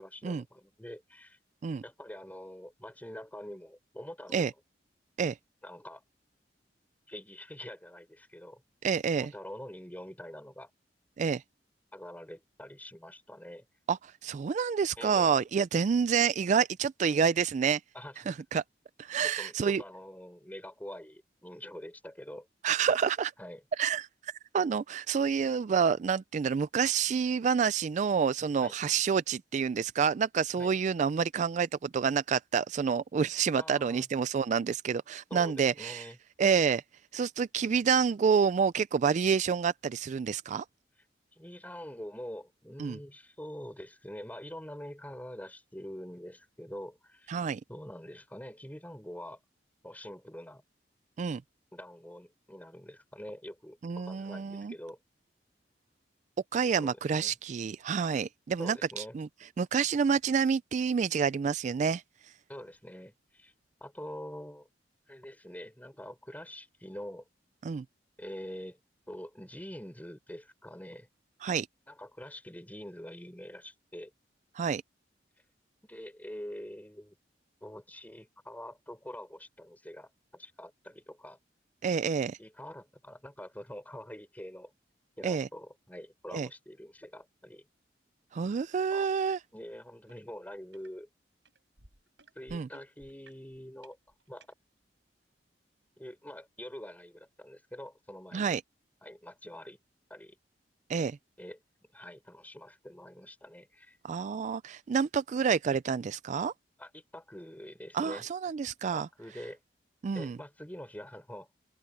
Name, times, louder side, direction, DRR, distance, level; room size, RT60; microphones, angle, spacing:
voice 1, 0.0-1.4 1.8-4.5 5.6-6.0 7.1-8.6 9.1-10.7 11.9-13.7 15.0-15.4 17.9-18.4 19.2-22.5 23.4-23.6 28.6-28.8 30.6-30.7 33.5-34.1 35.3-36.2 41.3-47.4 47.7-49.4 49.8-50.6 51.7-55.0 56.8-57.3 58.6-59.2 62.5-63.5 63.8-64.7 65.1-67.3 68.2-68.8 69.1-71.1 71.9-74.1 75.8-77.1 77.6-81.4 82.4-84.7 85.2-87.7 88.9-89.1 89.5-91.1 92.3-94.0 94.3-94.5 96.0-98.5 99.0-99.8 100.1-100.4 101.4-101.6 101.9-104.0 106.8-108.3 108.9-109.6 110.1-111.5, equal, 10° left, 6.4 m, -45 dB
voice 2, 8.8-9.3 11.2-11.4 13.9-17.8 18.3-18.6 19.0-19.8 22.6-23.3 23.8-36.0 36.4-36.8 37.1-40.6 42.8-43.0 47.3-47.6 51.2-51.4 53.8-54.7 56.5-59.3 59.6-62.0 67.6-67.8 71.4-71.7 74.5-74.8 81.8-82.4 85.2-85.5 86.3-86.5 88.3-89.4 92.5-92.7 98.3-98.6 100.9-101.2 104.0-106.5 107.9-109.1 110.0-110.4, right 6 dB, 45° right, 0.3 m, -28 dB
sound 1, 90.1-90.2 90.5-90.9 91.5-94.5 95.2-95.3, right 2 dB, 90° right, 6.4 m, -58 dB
open air
head